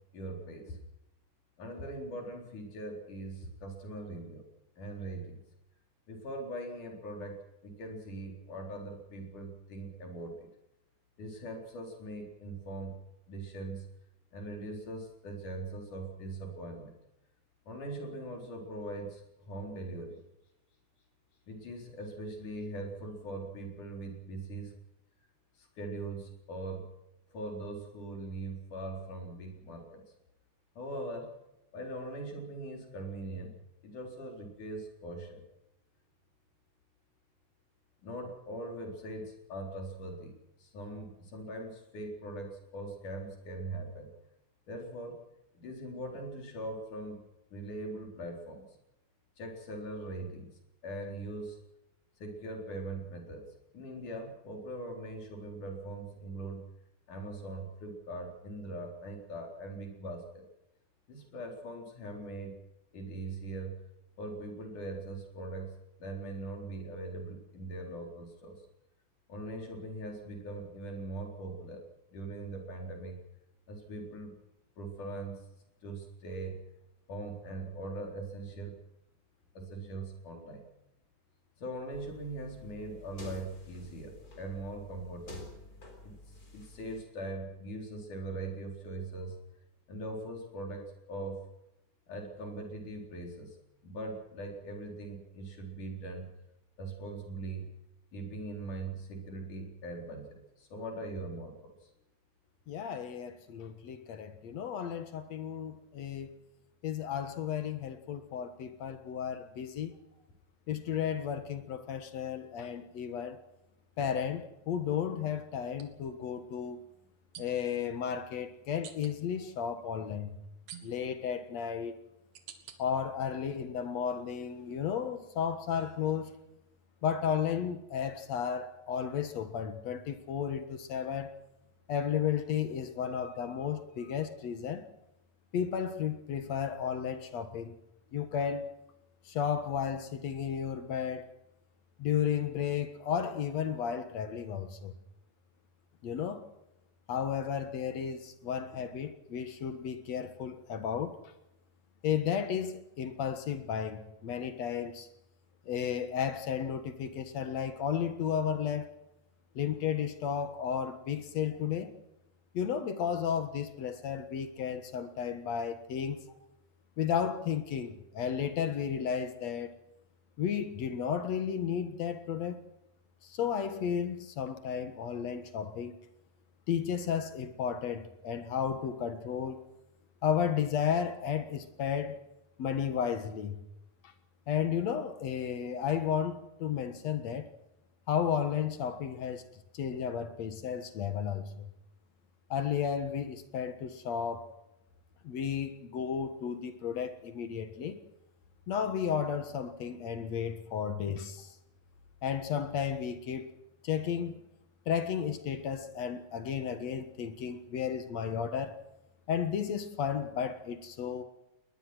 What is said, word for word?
your place. Another important feature is customer review and ratings. Before buying a product, we can see what other people think about it. This helps us make informed decisions and reduces the chances of disappointment. Online shopping also provides home delivery, which is especially helpful for people with busy s- schedules or for those who live far from big markets. However, while online shopping is convenient, it also requires caution. Not all websites are trustworthy. Some sometimes fake products or scams can happen. Therefore, it is important to shop from reliable platforms, check seller ratings, and use secure payment methods. In India, popular online shopping platforms include Amazon, Flipkart, Indra, Nykaa, and Big Basket. These platforms have made it easier for people to access products that may not be available in their local stores. Online shopping has become even more popular during the pandemic as people preference to stay home and order essential essentials online. So online shopping has made our life easier and more comfortable. It's, it saves time, gives us a variety of choices, and offers products of at competitive prices. But like everything, it should be done responsibly, keeping in mind security and budget. So, what are your more thoughts? Yeah, eh, absolutely correct. You know, online shopping eh, is also very helpful for people who are busy, student, working professional, and even parent who don't have time to go to a market can easily shop online late at night or early in the morning. You know, shops are closed, but online apps are always open twenty-four into seven. Availability is one of the most biggest reason people pre- prefer online shopping. You can shop while sitting in your bed, during break, or even while traveling also. You know, however, there is one habit we should be careful about. Eh, that is impulsive buying. Many times, eh, apps and notification like only two hour left, limited stock, or big sale today. You know, because of this pressure, we can sometimes buy things without thinking, and later we realize that we did not really need that product. So I feel sometime online shopping teaches us important and how to control our desire and spend money wisely. And you know, eh, I want to mention that how online shopping has changed our patience level also. Earlier, we spent to shop, we go to the product immediately. Now we order something and wait for days. And sometimes we keep checking, tracking status, and again, again thinking, where is my order? And this is fun, but it's so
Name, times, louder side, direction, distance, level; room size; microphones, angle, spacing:
voice 1, 0.1-0.8 1.6-4.4 4.8-5.4 6.1-7.4 7.6-10.5 11.2-13.0 13.3-13.9 14.3-16.9 17.7-20.2 21.5-24.7 25.6-26.9 27.3-30.0 30.8-31.3 31.7-33.6 33.8-35.4 38.0-40.3 40.6-44.1 44.7-45.2 45.5-47.2 47.5-48.7 49.4-51.6 52.2-56.7 57.1-60.4 61.1-62.6 62.9-63.8 64.2-65.7 66.0-68.6 69.3-71.8 72.1-73.2 73.7-74.3 74.8-75.5 75.8-76.6 77.1-78.8 79.6-80.7 81.6-85.5 86.0-89.4 89.9-91.5 92.1-93.6 93.8-96.3 96.8-97.7 98.1-101.9, right 2 dB, 80° left, 5.6 m, -41 dB
sound 1, 81.9-87.0, left 2 dB, 30° left, 3.8 m, -49 dB
voice 2, 102.7-106.3 106.8-109.9 110.7-113.4 114.0-116.8 117.4-120.4 120.8-122.0 122.8-126.3 127.0-131.3 131.9-134.9 135.5-137.8 138.1-138.7 139.3-141.3 142.0-144.9 146.0-146.4 147.1-151.2 152.0-155.1 155.7-158.9 159.6-161.9 162.5-166.2 167.0-169.8 170.4-172.6 173.2-176.0 176.7-179.7 180.2-182.2 182.6-183.6 184.5-187.5 188.1-189.4 189.7-191.7 192.5-194.5 195.2-198.0 198.7-201.5 202.2-203.5 203.8-204.4 204.9-208.8 209.3-211.2, left 8 dB, 60° left, 2.6 m, -33 dB
sound 2, 112.9-113.1 115.7-115.9 117.3-117.8 118.8-119.1 120.7-121.2 121.8-122.8 123.3-124.0 124.5-126.5, right 8 dB, 75° right, 3.2 m, -51 dB
20.5 x 20.5 x 6.2 m
omnidirectional pair, 3.5 m